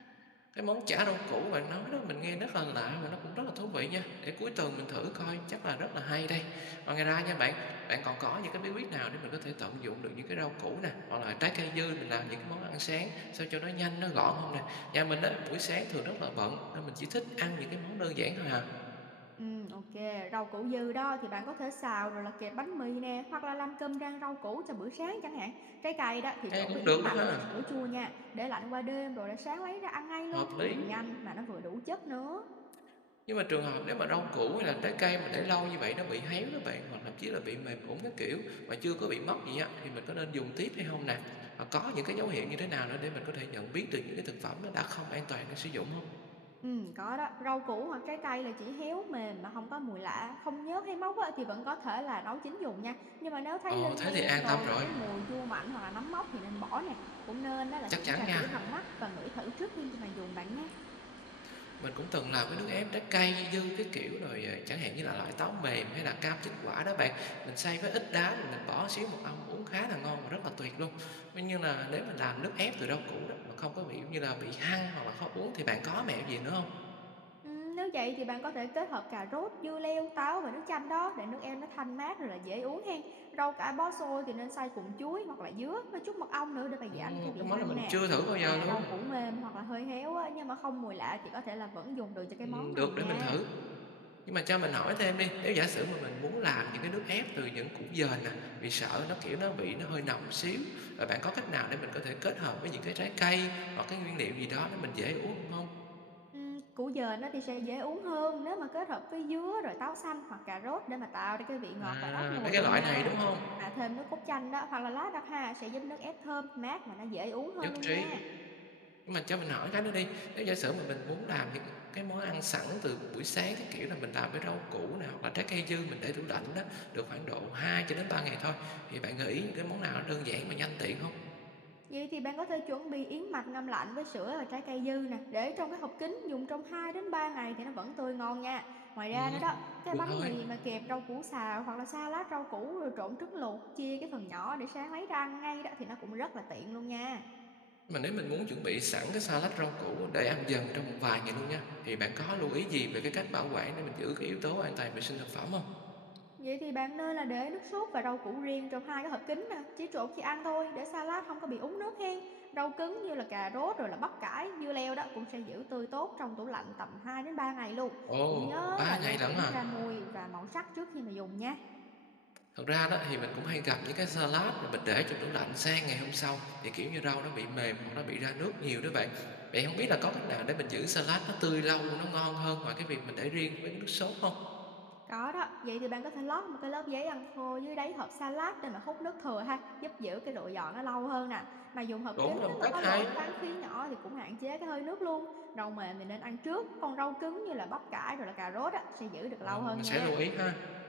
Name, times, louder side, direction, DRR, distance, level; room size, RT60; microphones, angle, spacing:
voice 1, 0.6-7.6 7.9-18.7 26.5-27.4 30.3-30.9 33.3-46.0 53.7-54.9 57.9-58.5 61.4-76.7 86.9-88.9 92.4-93.5 94.3-105.7 111.8-113.4 117.6-118.0 119.1-121.6 121.9-131.1 139.1-139.4 139.9-140.3 147.9-155.6 168.1-168.5 168.8-169.6 172.6-179.2 179.5-184.3 192.2-193.2 199.4-200.6, left 3 dB, 55° left, 7 dB, 1.4 m, -35 dB
voice 2, 19.4-32.4 46.6-57.0 57.3-60.8 77.4-88.0 88.4-93.5 106.3-113.2 113.6-118.2 131.9-138.6 139.0-139.6 139.9-147.3 156.4-168.0 168.3-171.6 185.1-195.3 195.5-200.2, right 1 dB, 10° right, 8 dB, 0.8 m, -39 dB
sound 1, 54.6-62.4, equal, 60° right, 7.5 m, -50 dB
28.0 x 23.0 x 7.3 m, 2.9 s
head